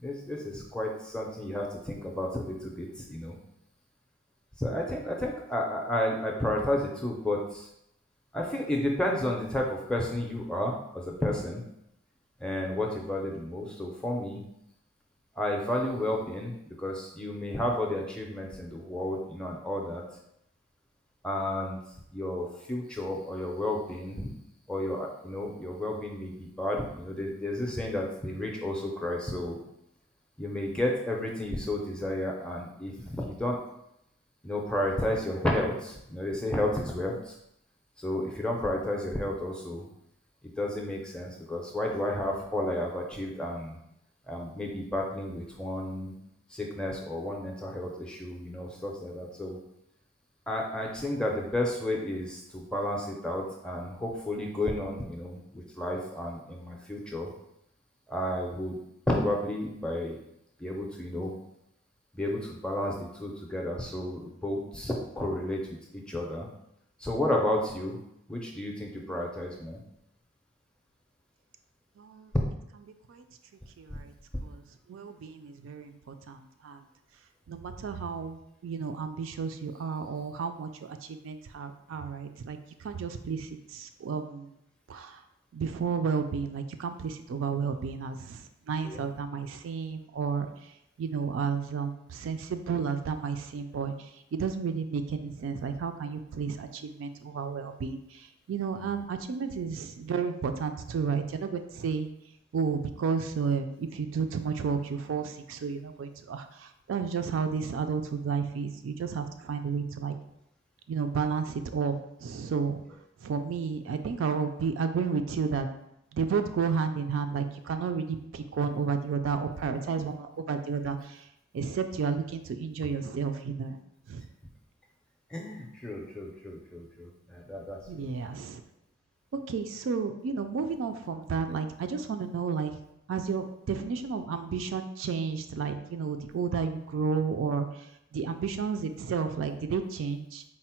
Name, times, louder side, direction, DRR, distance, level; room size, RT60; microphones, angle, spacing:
voice 1, 0.0-3.4 4.6-7.7 8.3-11.6 12.4-14.4 15.4-20.0 21.2-21.8 22.1-24.3 24.7-29.6 30.4-33.6 34.4-37.4 38.0-39.9 40.4-43.8 44.3-46.1 46.5-49.6 50.5-57.3 58.1-58.8 59.1-60.2 60.6-61.3 62.1-66.5 67.0-68.0 68.3-69.8 88.8-89.0 98.8-99.0 125.3-128.1, left 1 dB, 5° left, -1 dB, 0.4 m, -32 dB
voice 2, 72.0-72.3 73.1-73.2 73.8-74.1 74.4-74.6 74.9-76.9 77.5-84.6 84.9-85.2 85.5-90.7 91.0-102.1 102.5-110.2 110.9-112.8 113.2-115.7 116.1-121.3 121.5-123.8 124.1-124.3 127.9-128.6 129.5-132.8 133.1-137.9 138.1-140.4, right 5 dB, 70° right, 7 dB, 0.3 m, -32 dB
4.1 x 2.0 x 4.3 m, 0.79 s
head